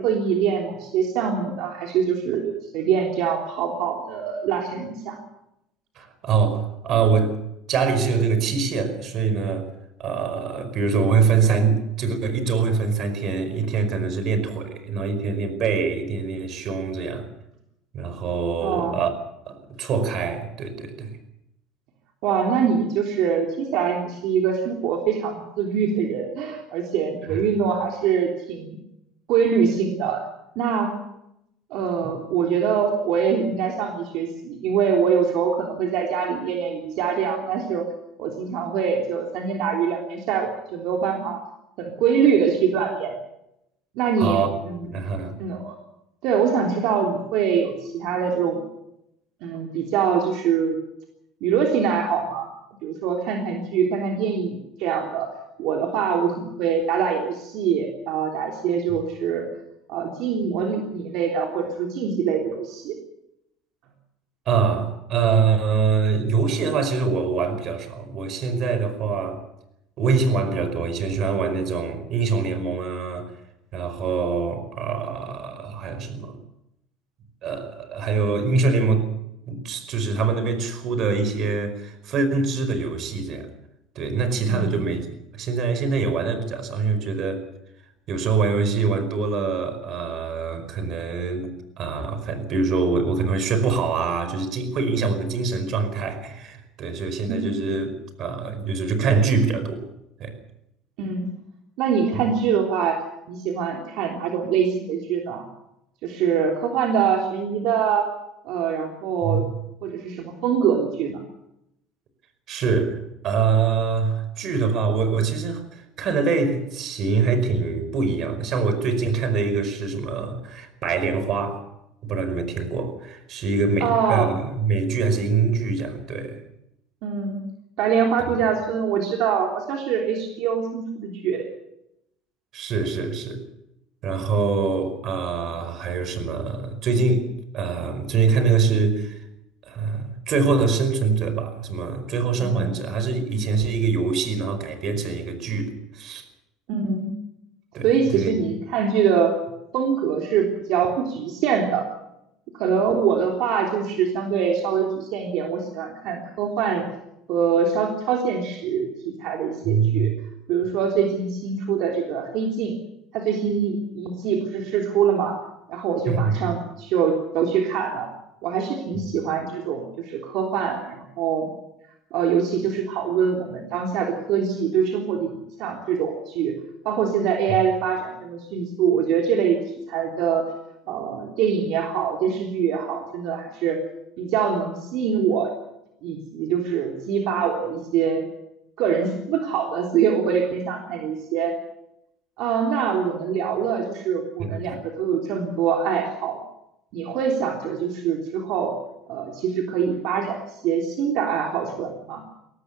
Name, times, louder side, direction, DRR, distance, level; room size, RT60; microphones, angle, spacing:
voice 1, 0.0-5.2 18.6-19.0 22.2-28.8 29.3-30.2 30.6-30.9 31.7-37.9 38.2-41.4 41.8-43.1 44.0-45.0 45.4-45.8 46.2-48.6 49.4-50.8 51.4-52.5 52.8-55.3 55.6-59.5 59.9-63.0 84.5-84.8 97.3-97.5 101.0-101.3 101.8-103.0 103.3-105.5 106.0-108.1 108.5-109.5 109.8-111.2 123.8-124.3 127.0-127.4 127.8-131.5 142.4-142.8 146.7-147.1 147.8-149.3 149.7-151.9 152.5-156.9 157.3-160.1 160.5-162.8 163.1-165.4 165.7-168.1 168.4-171.5 172.1-176.6 176.9-179.6 179.9-180.5 180.9-183.8 184.2-185.5 186.0-188.2 188.8-191.6 192.4-196.4 196.9-198.8 199.1-200.4 200.6-202.2, right 7 dB, 65° right, 1 dB, 3.4 m, -24 dB
voice 2, 6.0-7.4 7.7-9.7 10.0-17.3 17.9-19.1 19.4-21.1 27.3-27.4 32.0-32.1 44.2-44.5 44.8-45.4 64.5-69.4 70.0-73.3 73.7-76.4 77.4-79.1 79.5-83.5 84.0-87.4 88.1-99.9 100.2-100.3 102.1-102.2 109.2-109.5 112.5-121.7 122.0-126.4 128.3-128.4 132.5-133.4 134.0-137.3 137.5-139.2 139.7-146.2 147.7-148.5 159.7-160.1 166.1-166.4 194.4-194.8, right 5 dB, 45° right, 10 dB, 5.1 m, -24 dB
23.0 x 18.0 x 6.9 m, 0.81 s
cardioid pair, 135°, 0 cm